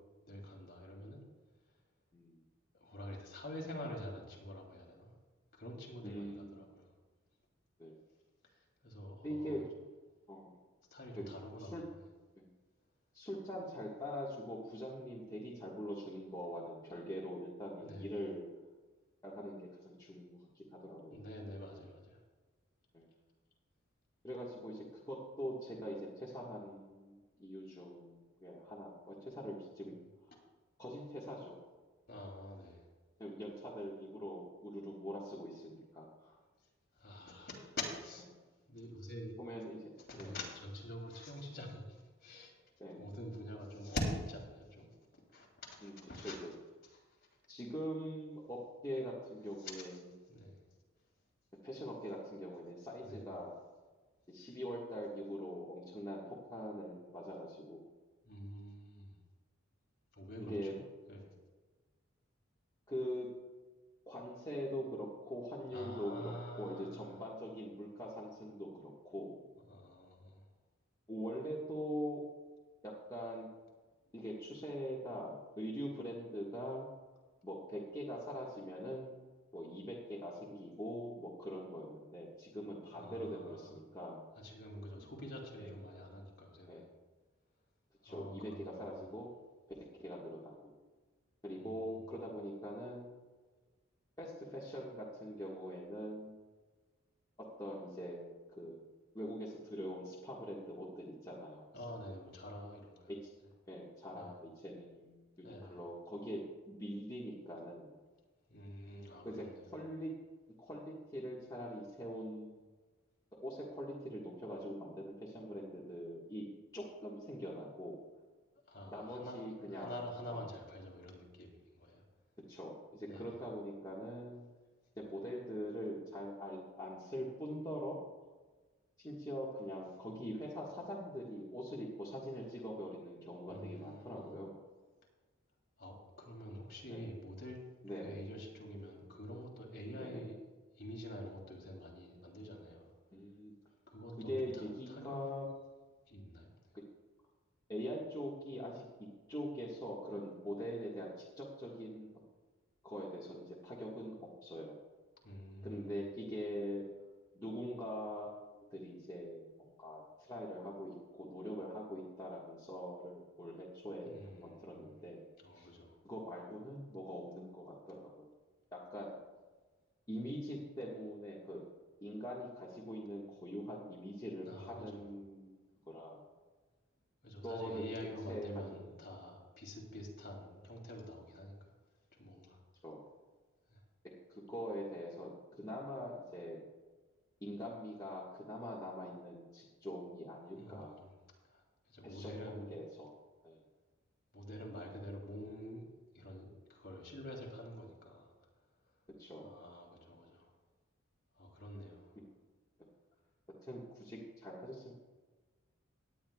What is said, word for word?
간다 이러면은 뭐라 그래야 돼? 사회생활을 잘하는 친구라고 해야 되나? 그런 친구들이 많이 음, 가더라고요. 네. 그래서 근데 어, 이게, 어, 스타일이 좀 그, 술, 다르구나. 술잔 잘 따라주고 부장님 대리 잘 불러주는 거와는 별개로 일단은 네, 일을 잘 하는 게 가장 중요한 것 같긴 하더라고요. 네, 네, 맞아요, 맞아요. 네. 그래가지고 이제 그것도 제가 이제 퇴사한 이유 중에 하나, 어, 퇴사를 지금 거진 퇴사죠. 아, 네. 지금 연차들 입으로 우르르 몰아쓰고 있으니까. 근데 요새 보면 이제, 네, 네, 전체적으로 채용 시장은 네, 모든 분야가 좀 어렵지 않나요? 좀. 음, 그쵸. 이제 지금 업계 같은 경우에는, 네, 패션 업계 같은 경우에는 네, 사이즈가 십이월 달 이후로 엄청난 폭탄을 맞아가지고, 음, 어, 왜 이게 그렇죠? 네. 그 관세도 그렇고, 환율도 그렇고, 이제 아, 전반적인 물가 상승도 그렇고, 아, 원래도 약간 이게 추세가 의류 브랜드가 뭐 백 개가 사라지면은 뭐 이백 개가 생기고 뭐 그런 거였는데 지금은 반대로 아, 돼버렸으니까 아, 지금은 그죠. 소비자층이 좀 네, 많이 안 하니까 요새는. 네, 그쵸. 아, 이백 개가 그렇구나. 사라지고 백 개가 늘어나고 그리고 음, 그러다 보니까는 패스트 패션 같은 경우에는 어떤 이제 그 외국에서 들여온 스파 브랜드 옷들 있잖아요. 아, 네네, 뭐 자라 이런 거요. H, 네, 네, 네, 자라, 에이치 앤 엠, 네네. 유니클로 거기에 밀리니까는 음, 아, 그 이제 그렇네요. 퀄리 퀄리티를 차라리 세운 옷의 퀄리티를 높여가지고 만드는 패션 브랜드들이 조금 생겨나고 아, 하나, 나머지 그냥 하나, 하나만 어 잘 팔자 뭐 이런 느낌인 거예요. 그쵸 이제 네네. 그렇다 보니까는 이제 모델들을 잘 안 쓸 뿐더러 심지어 그냥 거기 회사 사장들이 옷을 입고 사진을 찍어버리는 경우가 되게 음, 많더라고요. 아, 그러면 네, 혹시 모델 그 네네, 에이전시 쪽이면 그런 것도 네네. 에이아이 이미지나 이런 것도 요새 많이 만들잖아요. 음, 그것도 좀 그게 타, 타격이 얘기가 있나요? 그 에이아이 쪽이 아직 이쪽에서 그런 모델에 대한 직접적인 거에 대해서는 이제 타격은 없어요. 근데 음, 이게 누군가들이 이제 뭔가 트라이를 하고 있고 노력을 하고 있다라는 썰을 올해 초에 한번 음, 들었는데 어, 그죠. 그거 말고는 뭐가 없는 것 같더라고요. 약간 이미지 때문에 그 인간이 가지고 있는 고유한 이미지를 아, 그죠. 파는 거라 그죠. 사실 그거를 에이아이로 만들면 대체하기는 다 비슷비슷한 형태로 나오긴 하니까요. 좀 뭔가. 저 그거에 대해서 그나마 이제 인간미가 그나마 남아있는 직종이 아닐까 음, 그죠. 패션 모델은, 업계에서 네, 모델은 말 그대로 몸, 이런, 그걸 실루엣을 파는 거니까. 그쵸. 아, 그죠, 그죠. 아, 그렇네요. 음, 여튼 구직 잘 하셨으면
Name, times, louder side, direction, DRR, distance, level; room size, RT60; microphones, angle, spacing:
voice 1, 0.3-1.2 2.8-5.1 5.5-6.9 8.5-9.6 10.9-11.8 17.8-18.1 21.1-22.2 32.1-32.8 37.0-38.3 38.7-39.4 40.0-42.6 43.0-46.4 46.9-47.0 49.6-50.0 50.3-50.6 53.0-53.3 58.2-59.1 60.2-60.8 61.1-61.3 65.7-67.2 69.7-70.4 82.9-83.7 84.3-86.9 88.0-89.0 91.6-91.9 101.7-103.1 104.2-104.3 105.4-105.8 108.5-109.6 118.7-119.4 119.7-122.0 123.1-123.3 133.5-134.4 135.8-137.6 138.0-140.4 140.8-142.9 143.9-145.2 146.1-146.5 155.2-156.0 164.0-164.7 165.4-166.0 174.4-175.1 177.2-181.7 182.2-182.6 183.7-183.8 190.5-191.1 191.4-192.7 194.3-195.9 196.1-198.3 199.4-200.5 201.4-202.2, left 1 dB, 45° left, -1 dB, 3.0 m, -47 dB
voice 2, 6.0-6.6 7.8-8.0 9.2-9.6 10.3-10.5 11.1-11.2 11.6-11.8 12.4-12.5 13.1-18.5 19.2-21.2 21.6-21.8 22.9-23.1 24.2-30.0 30.8-31.6 33.2-36.4 39.4-40.4 42.8-43.1 45.8-45.9 46.2-46.5 47.5-50.1 51.6-53.5 54.3-57.8 60.4-60.7 62.9-63.3 64.1-69.4 71.1-72.2 72.8-73.5 74.1-76.9 77.4-79.2 79.5-84.2 85.6-85.7 86.7-86.8 88.0-89.3 90.0-90.8 91.4-93.2 94.2-96.3 97.6-98.8 99.1-101.7 103.1-103.3 103.7-106.4 106.7-108.0 109.2-110.1 110.6-112.6 113.3-116.4 116.7-118.0 118.9-120.0 120.3-120.4 122.5-124.5 125.0-128.0 129.0-134.6 136.9-137.0 137.8-138.2 139.9-140.2 143.1-143.5 144.3-145.5 147.7-148.8 149.3-152.1 152.8-154.7 155.6-156.9 157.3-165.2 165.5-165.7 166.0-168.3 168.7-169.1 170.1-171.6 172.0-175.5 175.9-176.2 177.4-177.8 178.3-178.9 182.8-183.0 184.3-186.6 187.4-190.9 192.0-192.3 192.7-193.1 193.4-193.6 199.2-199.5 203.6-204.9, equal, 15° left, -6 dB, 1.5 m, -43 dB
18.5 x 10.5 x 2.3 m, 1.3 s
head